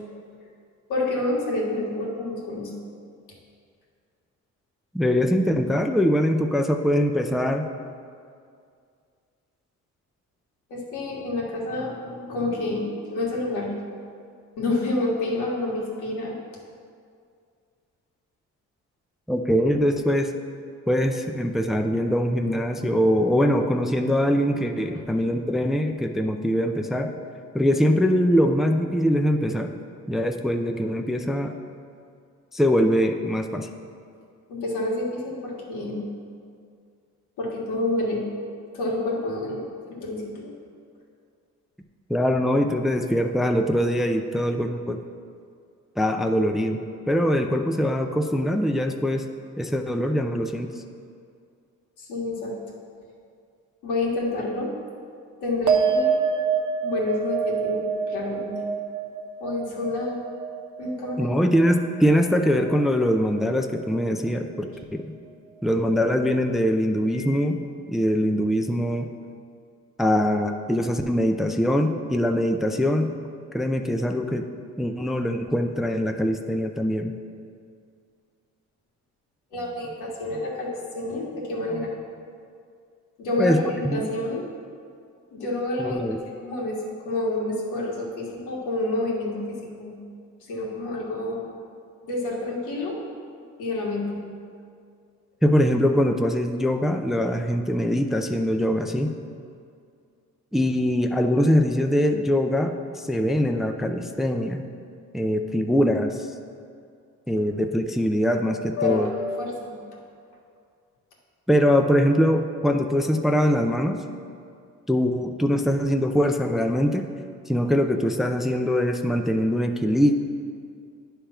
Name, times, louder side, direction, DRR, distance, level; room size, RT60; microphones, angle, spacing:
voice 1, 0.9-2.7 10.7-13.7 14.6-16.4 34.5-36.0 37.4-38.2 38.7-40.6 52.0-52.6 53.8-54.7 55.4-56.2 56.8-58.5 59.4-60.2 60.8-61.3 67.1-67.4 79.5-81.9 83.2-83.7 83.9-84.5 85.3-86.0 86.4-90.0 90.5-91.5 92.0-93.0 93.6-94.3 108.8-109.1 109.4-109.8, left 2 dB, 90° left, -3 dB, 1.6 m, -28 dB
voice 2, 4.9-7.7 19.3-20.3 20.9-27.1 27.5-29.7 30.1-31.6 32.5-33.7 42.1-45.0 46.0-46.8 47.1-49.2 49.6-50.7 61.2-65.0 65.6-67.6 67.9-69.1 70.0-73.1 73.5-74.4 74.8-77.1 83.4-83.6 83.8-84.1 85.8-86.2 95.4-99.1 100.5-104.6 105.1-106.3 107.3-109.1 111.5-114.0 114.9-117.0 117.5-120.1, equal, ahead, 5 dB, 0.4 m, -22 dB
sound 1, 55.7-62.4 62.6-63.3, right 6 dB, 80° right, 0.7 m, -27 dB
9.8 x 3.5 x 5.8 m, 2.3 s
cardioid pair, 90°, 30 cm